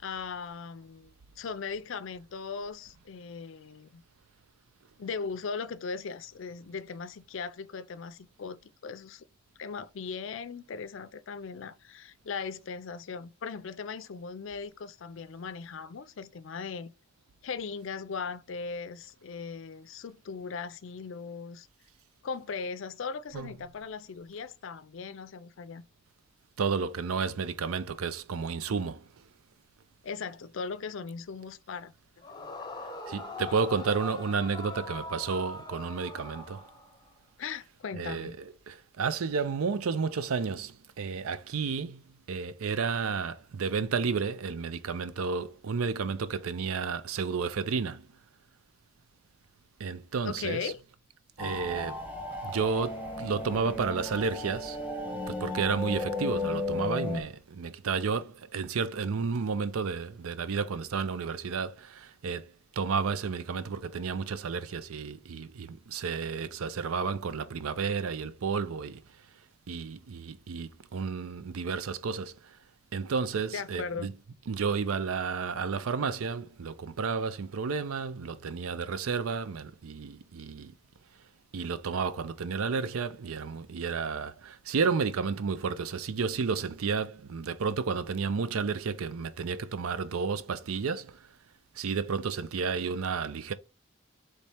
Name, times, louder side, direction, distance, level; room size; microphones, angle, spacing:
voice 1, 0.0-1.1 1.4-4.0 5.0-9.3 9.6-16.9 17.4-21.7 22.2-25.8 30.0-32.7 37.4-38.4 50.2-50.8 73.5-74.1, left 5 dB, 65° left, 0.4 m, -38 dB
voice 2, 26.6-29.1 33.1-36.6 37.9-38.3 38.7-42.0 42.3-48.1 49.8-50.7 51.4-52.0 52.4-54.8 55.1-69.0 69.7-72.6 72.9-74.1 74.5-80.7 81.5-91.2 91.8-93.5, right 5 dB, 85° right, 0.5 m, -32 dB
Yell / Screaming, 32.2-37.1, left 3 dB, 20° left, 0.7 m, -42 dB
sound 1, 51.4-57.2, left 2 dB, 10° right, 1.3 m, -34 dB
4.2 x 3.2 x 3.3 m
head